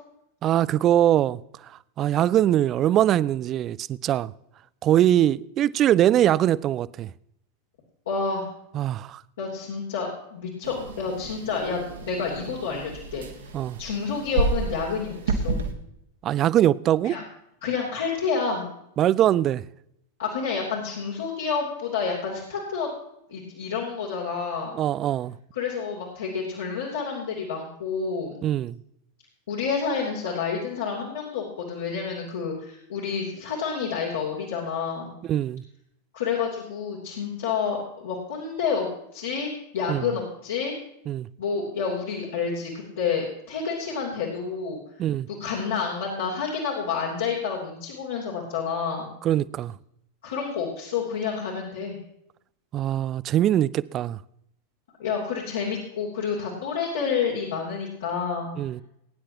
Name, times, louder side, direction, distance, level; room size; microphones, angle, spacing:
voice 1, 0.4-1.4 2.0-4.3 4.8-7.1 8.7-9.2 13.5-13.8 16.2-17.2 19.0-19.6 24.8-25.3 28.4-28.8 35.3-35.6 39.9-40.1 41.1-41.3 45.0-45.3 49.2-49.7 52.7-54.2 58.6-58.8, right 12 dB, 30° right, 0.4 m, -22 dB
voice 2, 8.1-8.5 9.4-13.2 13.8-15.6 17.0-17.2 17.6-18.7 20.2-22.9 23.3-24.7 25.5-28.4 29.5-35.1 36.1-38.9 39.1-40.7 41.4-44.8 45.4-49.1 50.2-52.0 55.0-58.5, left 6 dB, 60° left, 3.0 m, -29 dB
sound 1, 10.6-15.7, right 4 dB, 65° right, 1.8 m, -31 dB
20.5 x 10.0 x 2.9 m
figure-of-eight pair, 90°, 0 cm